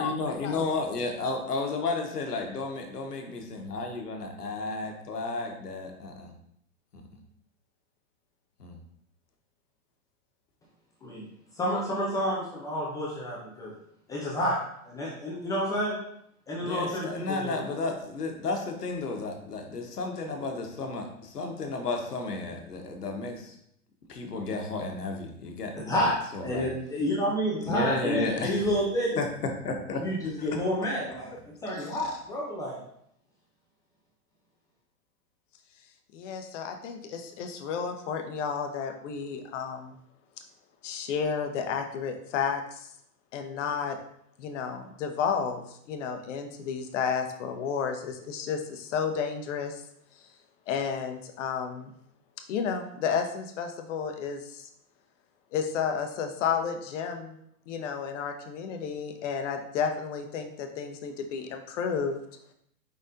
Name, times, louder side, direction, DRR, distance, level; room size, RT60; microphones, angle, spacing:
voice 1, 0.0-6.3 6.9-7.0 8.6-8.8 16.6-23.6 24.1-26.0 26.3-26.6 27.6-28.6 29.2-29.3 29.6-30.0 30.4-30.5 31.7-32.0, left 3 dB, 90° left, 3 dB, 1.2 m, -33 dB
voice 2, 11.6-13.7 14.1-14.6 14.8-16.0 16.5-17.6 25.9-26.1 26.4-29.2 30.0-31.3 31.6-32.8, equal, 10° left, -5 dB, 0.4 m, -29 dB
voice 3, 36.1-39.9 40.8-42.9 43.3-44.0 44.4-49.8 50.7-51.9 52.5-54.7 55.5-57.4 57.7-62.2, left 6 dB, 50° left, 6 dB, 0.8 m, -32 dB
5.2 x 4.1 x 2.5 m, 0.73 s
hypercardioid pair, 120°, 45 cm